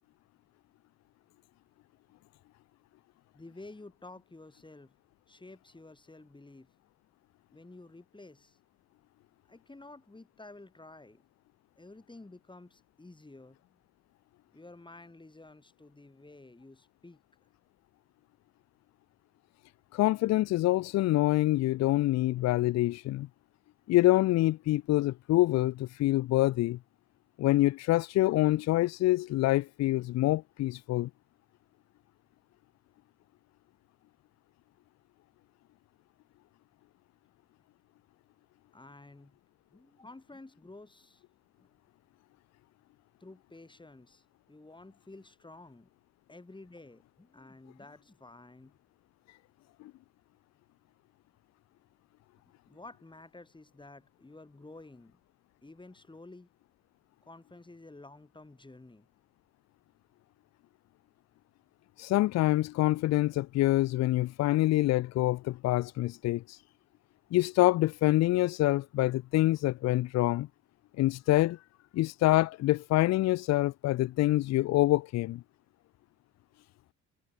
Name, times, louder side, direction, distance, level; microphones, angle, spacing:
voice 1, 3.3-4.9 5.3-6.7 7.5-8.6 9.5-11.2 11.8-13.8 14.5-17.2 38.7-39.4 39.7-41.2 41.6-41.7 43.2-45.9 46.3-48.8 52.7-55.2 55.6-56.5 57.2-59.1, left 2 dB, 15° left, 5.9 m, -51 dB
voice 2, 19.9-23.3 23.9-26.8 27.4-31.1 49.8-49.9 62.0-66.4 67.3-70.5 71.0-71.6 71.9-75.4, left 16 dB, 60° left, 0.4 m, -26 dB
cardioid pair, 90°, 30 cm